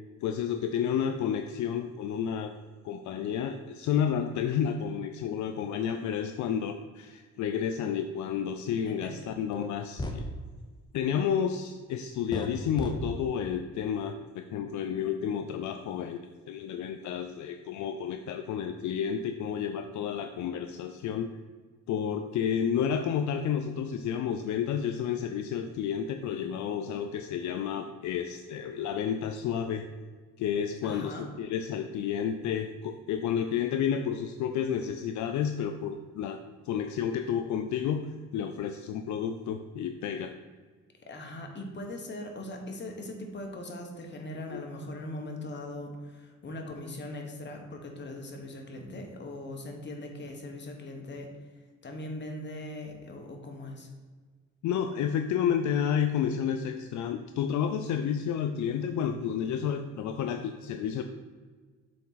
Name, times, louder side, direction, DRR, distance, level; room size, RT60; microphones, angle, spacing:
voice 1, 0.2-2.5 2.8-10.2 10.9-21.4 21.9-29.9 30.4-36.4 36.7-38.1 38.3-40.3 44.5-44.6 54.6-61.0, left 8 dB, 70° left, 7 dB, 0.4 m, -31 dB
sound 1, 9.5-9.7 10.0-10.2 12.3-12.5 12.8-12.9, left 2 dB, 15° left, 0.8 m, -34 dB
voice 2, 30.8-31.3 41.1-51.3 51.8-53.9, left 1 dB, 35° left, 2 dB, 1.3 m, -40 dB
6.8 x 4.1 x 4.0 m, 1.4 s
cardioid pair, 90°, 30 cm